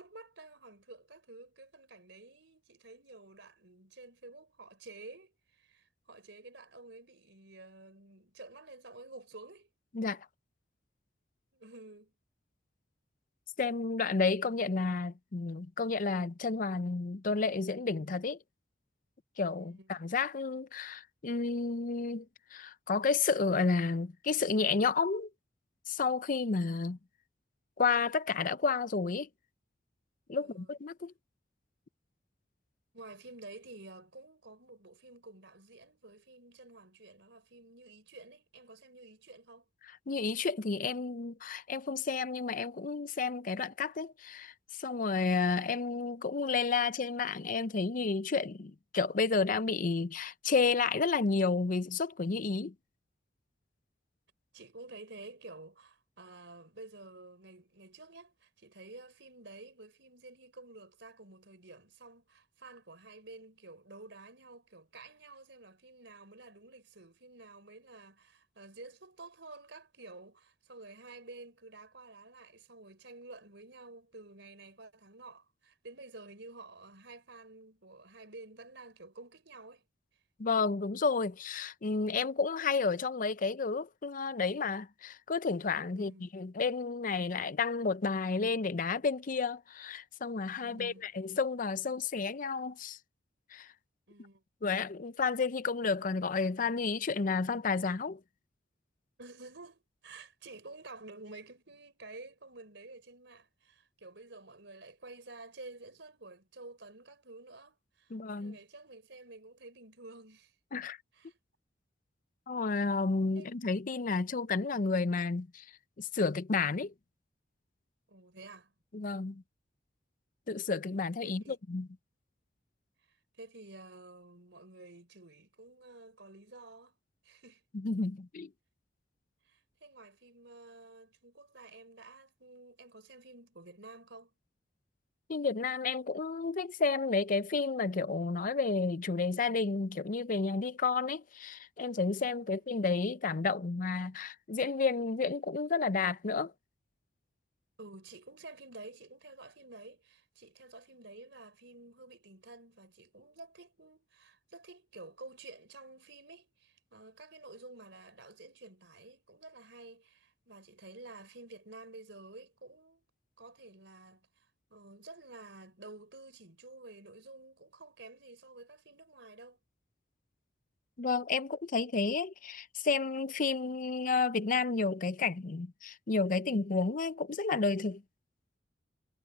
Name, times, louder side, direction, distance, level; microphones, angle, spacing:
voice 1, 0.0-9.7 11.5-12.1 19.5-19.9 30.4-30.7 32.9-39.7 54.5-79.8 85.9-86.3 90.6-91.0 94.1-94.4 99.2-110.5 111.1-111.4 113.3-113.5 118.1-118.7 121.2-121.6 123.0-126.9 127.2-127.6 129.4-134.3 142.4-142.6 147.8-163.0 163.4-169.6, right 2 dB, 70° right, 4.9 m, -51 dB
voice 2, 9.9-10.3 13.6-18.4 19.4-22.3 22.5-25.3 25.9-27.0 27.8-29.3 30.3-31.1 40.1-52.7 80.4-93.0 93.5-93.7 94.6-98.2 108.1-108.6 110.7-111.0 112.5-115.7 116.0-116.9 118.9-119.4 120.5-121.9 127.7-128.5 135.3-146.5 171.0-178.0, left 4 dB, 45° left, 0.6 m, -31 dB
head